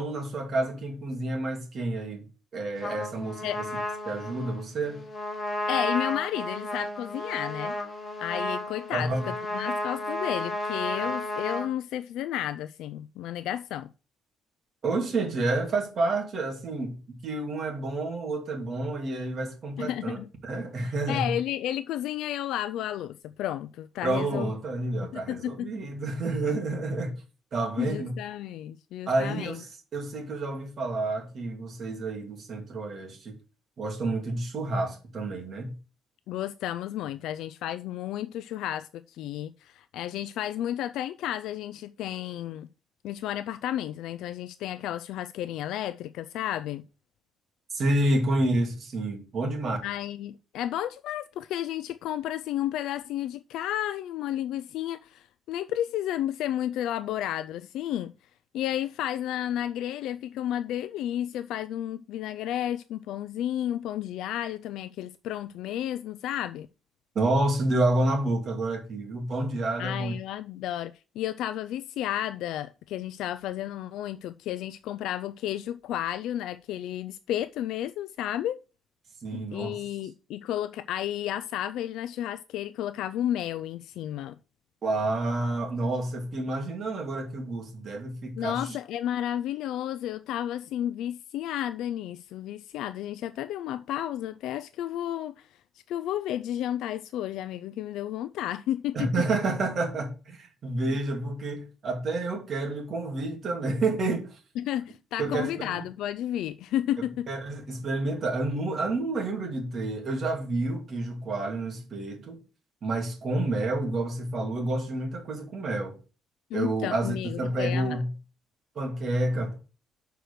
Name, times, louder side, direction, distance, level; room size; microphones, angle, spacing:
voice 1, 0.0-2.3 2.5-3.7 4.1-5.0 8.9-9.3 14.8-20.2 20.4-21.3 24.0-27.1 27.5-28.1 29.1-33.3 33.8-35.7 47.7-49.8 67.1-70.1 79.2-79.8 84.8-88.8 98.9-104.4 105.2-105.8 107.3-112.4 112.8-116.0 116.5-118.1 118.8-119.5, right 2 dB, 35° right, 2.3 m, -29 dB
Trumpet, 2.8-11.7, left 1 dB, 20° left, 1.4 m, -33 dB
voice 2, 5.7-7.8 8.2-13.9 19.8-20.3 20.8-24.5 25.1-25.7 27.8-29.6 36.3-42.7 43.0-46.8 49.8-58.1 58.5-66.7 69.8-78.6 79.3-84.4 88.4-95.6 95.9-99.2 100.9-101.0 104.6-107.3 116.5-118.0, left 12 dB, 80° left, 0.3 m, -32 dB
6.4 x 4.5 x 6.7 m
cardioid pair, 175°, 0 cm